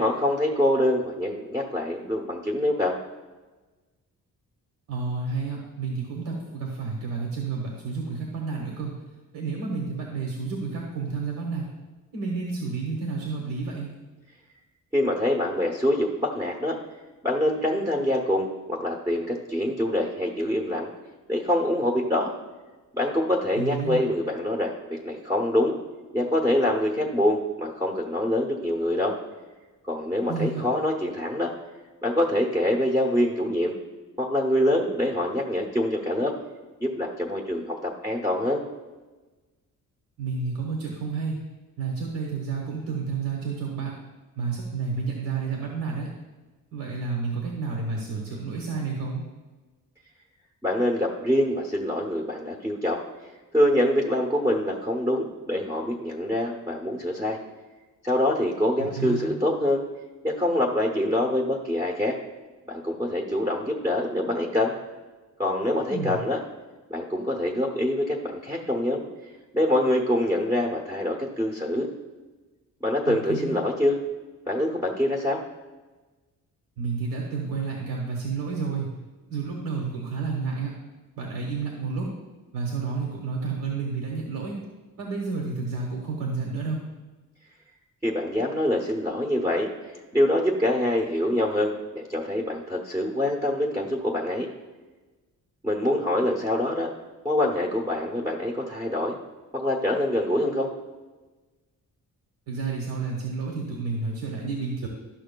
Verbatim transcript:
Họ không thấy cô đơn và nhận nhắc lại luôn bằng chứng nếu cần. Ờ, hay ạ. Mình thì cũng tập gặp phải cái vài cái trường hợp bạn xúi giục người khác bắt nạt nữa cơ. Vậy nếu mà mình thấy bạn bè xúi giục người khác cùng tham gia bắt nạt, thì mình nên xử lý như thế nào cho hợp lý vậy? Khi mà thấy bạn bè xúi giục bắt nạt đó, bạn nên tránh tham gia cùng hoặc là tìm cách chuyển chủ đề hay giữ im lặng để không ủng hộ việc đó. Bạn cũng có thể nhắc với Ồ, người bạn đó rằng việc này không đúng và có thể làm người khác buồn mà không cần nói lớn trước nhiều người đâu. Còn nếu mà cũng thấy hay đó. khó nói chuyện thẳng đó, bạn có thể kể với giáo viên chủ nhiệm hoặc là người lớn để họ nhắc nhở chung cho cả lớp, giúp làm cho môi trường học tập an toàn hơn. Mình thì có một chuyện không hay là trước đây thực ra cũng từng tham gia chơi chọc bạn mà sau này mới nhận ra đây là bắt nạt đấy. Vậy là mình có cách nào để mà sửa chữa lỗi sai này không? Bạn nên gặp riêng và xin lỗi người bạn đã trêu chọc. Thừa nhận việc làm của mình là không đúng để họ biết nhận ra và muốn sửa sai. Sau đó thì cố gắng Chính cư xác. xử tốt hơn và không lặp lại chuyện đó với bất kỳ ai khác. Bạn cũng có thể chủ động giúp đỡ nếu bạn ấy cần. Còn nếu mà thấy cần Ừm. đó, bạn cũng có thể góp ý với các bạn khác trong nhóm để mọi người cùng nhận ra và thay đổi cách cư xử. Bạn đã từng thử xin OK. lỗi chưa? Phản ứng của bạn kia ra sao? Mình thì đã từng quay lại gặp và xin lỗi rồi, dù lúc đầu thì cũng khá là ngại ạ. Bạn ấy im lặng một lúc và sau đó thì cũng nói cảm ơn mình vì đã nhận lỗi. Và bây giờ thì thực ra cũng không còn giận nữa đâu. Khi bạn dám nói lời xin lỗi như vậy, điều đó giúp cả hai hiểu nhau hơn và cho thấy bạn thật sự quan tâm đến cảm xúc của bạn ấy. Mình muốn hỏi lần sau đó đó, mối quan hệ của bạn với bạn ấy có thay đổi hoặc là trở nên gần gũi hơn không? Thực ra thì sau lần xin lỗi thì tụi mình nói chuyện lại như bình thường.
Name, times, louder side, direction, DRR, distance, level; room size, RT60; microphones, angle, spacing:
voice 1, 0.0-3.0 14.9-16.8 17.2-20.9 21.3-22.3 22.9-25.8 26.1-29.2 29.8-31.5 32.0-33.8 34.2-36.3 36.8-38.6 50.6-53.0 53.5-57.4 58.0-59.8 60.2-62.1 62.7-64.7 65.4-66.4 66.9-69.0 69.5-71.9 72.8-74.0 74.5-75.4 88.0-89.7 90.1-94.5 95.6-96.9 97.2-99.2 99.5-100.7, left 1 dB, 10° right, -1 dB, 0.7 m, -25 dB
voice 2, 4.9-8.9 9.3-11.7 12.1-13.9 23.6-24.0 30.3-30.6 40.2-41.4 41.8-43.9 44.4-46.1 46.7-49.2 58.8-59.3 65.9-66.3 73.1-73.5 76.8-78.9 79.3-80.7 81.2-82.1 82.5-84.6 85.0-86.8 102.5-104.9, right 4 dB, 80° right, -2 dB, 1.2 m, -30 dB
12.0 x 6.1 x 2.2 m, 1.2 s
cardioid pair, 145°, 33 cm